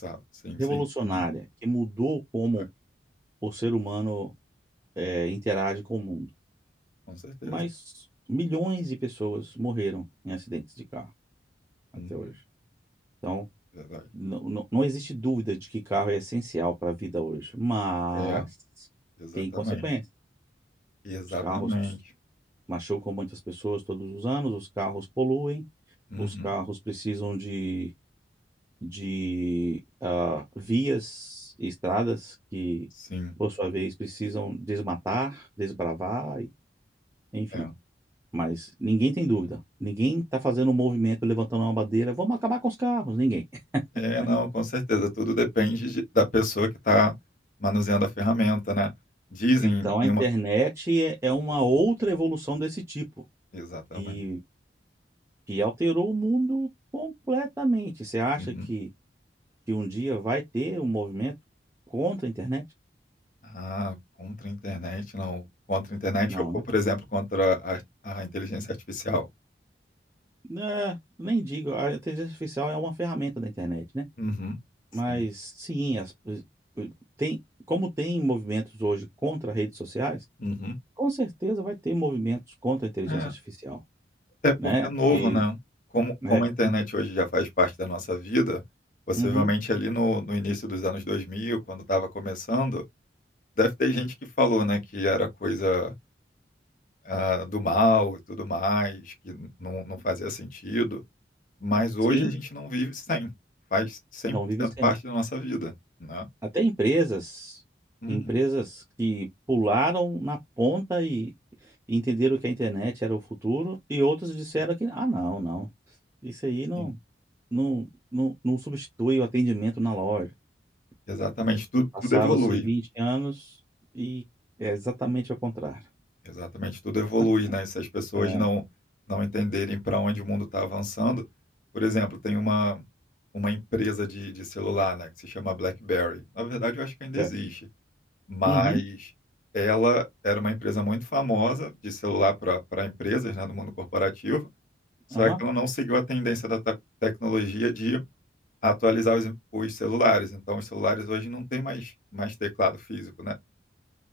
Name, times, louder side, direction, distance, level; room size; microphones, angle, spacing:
voice 1, 0.0-1.2 7.1-7.6 11.9-12.3 13.8-14.0 18.1-18.5 19.2-19.9 21.0-22.0 26.1-26.5 33.0-33.3 37.5-37.7 44.0-47.1 47.6-48.9 49.3-50.2 53.5-54.2 58.4-58.7 63.4-69.3 74.2-74.6 75.1-75.2 80.4-80.8 83.1-83.3 84.4-84.6 84.8-85.6 85.9-88.6 89.1-92.8 93.6-95.9 97.0-101.0 101.6-103.3 103.7-105.7 106.0-106.3 108.0-108.4 116.7-116.9 121.1-122.7 126.2-128.6 129.1-131.2 131.7-132.8 133.3-137.5 138.3-139.0 139.5-144.5 145.2-146.7 147.0-148.0 148.6-153.3, left 1 dB, 45° left, 0.9 m, -27 dB
voice 2, 0.6-2.6 3.4-4.3 5.0-6.3 7.4-10.6 10.9-11.1 12.1-12.3 13.2-13.4 14.1-18.4 18.8-18.9 19.3-20.0 21.4-21.7 22.7-25.6 26.2-27.9 28.8-32.9 33.4-36.5 37.3-37.7 38.3-43.4 49.6-53.0 53.9-54.4 55.5-58.9 59.7-61.3 61.9-62.6 66.3-66.6 70.5-74.0 74.9-76.4 76.8-76.9 77.2-77.4 77.7-80.2 81.0-83.8 84.6-85.4 86.2-86.4 89.1-89.5 102.1-102.3 104.3-104.9 106.4-107.6 108.1-111.3 111.6-115.7 116.2-117.0 117.5-120.3 122.1-123.6 123.9-124.2 124.6-125.8 128.1-128.4 137.2-137.3 138.5-138.8 145.1-145.4, right 2 dB, 15° right, 0.5 m, -28 dB
3.0 x 2.6 x 2.2 m
head